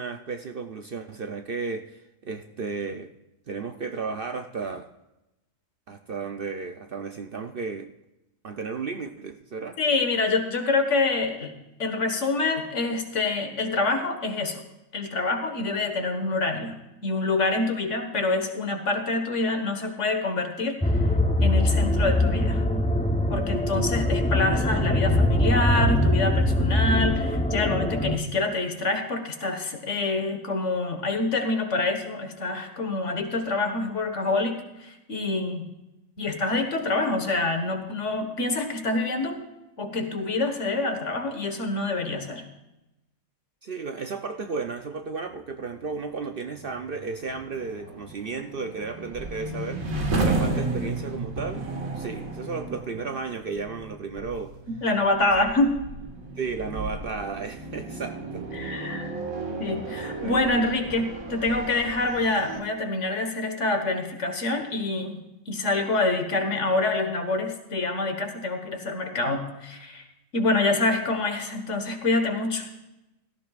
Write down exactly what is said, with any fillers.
una especie de conclusión. ¿Será que este, tenemos que trabajar hasta, hasta donde, hasta donde sintamos que mantener un límite? ¿Será? Sí, mira, yo, yo creo que en resumen, este, el trabajo es eso, el trabajo y debe de tener un horario y un lugar en tu vida, pero es una parte de tu vida, no se puede convertir en el centro de tu vida, porque entonces desplazas la vida familiar, tu vida personal, llega el momento en que ni siquiera te distraes porque estás eh, como, hay un término para eso, estás como adicto al trabajo, es workaholic, y, y estás adicto al trabajo, o sea, no, no piensas que estás viviendo o que tu vida se debe al trabajo y eso no debería ser. Sí, esa parte es buena, esa parte es buena porque, por ejemplo, uno cuando tiene esa hambre, ese hambre de, de conocimiento, de querer aprender, querer saber, la falta de experiencia como tal, sí, esos son los, los primeros años que llaman los primeros, La novatada. sí, la novatada, exacto. Sí. Bueno, Enrique, te tengo que dejar, voy a, voy a terminar de hacer esta planificación y, y salgo a dedicarme ahora a las labores de ama de casa, tengo que ir a hacer mercado. Y bueno, ya sabes cómo es, entonces cuídate mucho.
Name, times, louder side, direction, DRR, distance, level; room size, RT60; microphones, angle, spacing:
voice 1, 0.0-3.1 3.5-4.9 5.9-7.9 8.4-9.8 43.6-54.5 56.4-59.0 60.2-60.6, right 4 dB, 50° right, 7 dB, 0.7 m, -34 dB
voice 2, 9.8-11.5 11.8-14.6 14.9-16.8 17.0-21.1 21.4-22.6 23.3-35.7 36.2-39.4 39.8-42.4 54.8-55.8 58.5-59.1 59.6-65.2 65.5-70.1 70.3-72.7, left 2 dB, 60° left, 5 dB, 1.8 m, -26 dB
sound 1, 20.8-28.2, left 1 dB, 5° left, 0.6 m, -22 dB
sound 2, 45.6-62.6, right 2 dB, 90° right, 2.3 m, -33 dB
17.0 x 14.0 x 2.4 m, 0.94 s
omnidirectional pair, 1.4 m